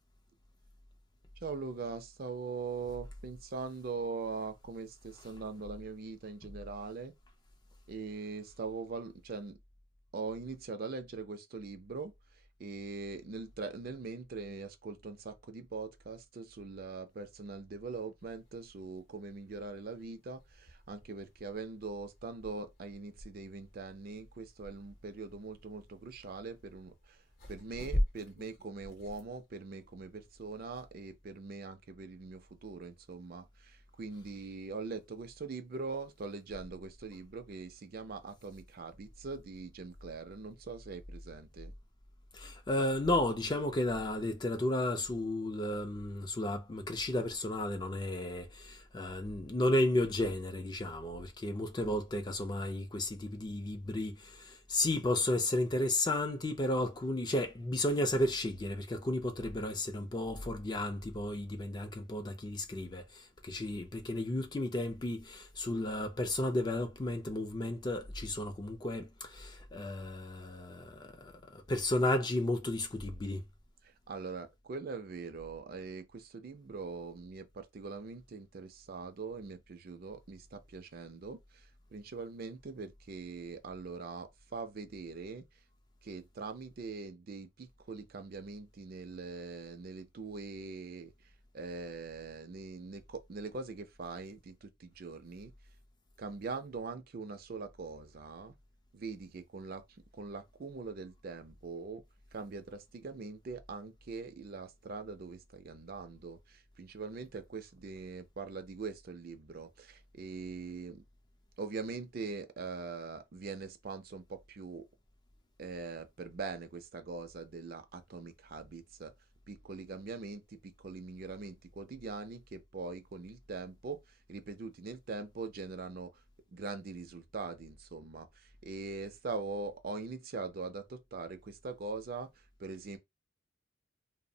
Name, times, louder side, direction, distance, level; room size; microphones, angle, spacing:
voice 1, 1.4-7.1 7.9-9.6 10.1-27.2 27.5-41.7 73.8-85.4 86.0-91.1 91.5-95.5 96.2-98.6 98.9-99.8 100.2-102.0 102.3-111.0 111.6-114.8 115.6-119.1 119.5-126.2 126.5-132.3 132.6-133.0, right 4 dB, 50° right, 0.4 m, -42 dB
sound 1, 18.2-31.5, equal, 45° left, 0.7 m, -43 dB
voice 2, 42.3-73.4, left 1 dB, 20° left, 0.4 m, -33 dB
2.8 x 2.0 x 2.6 m
head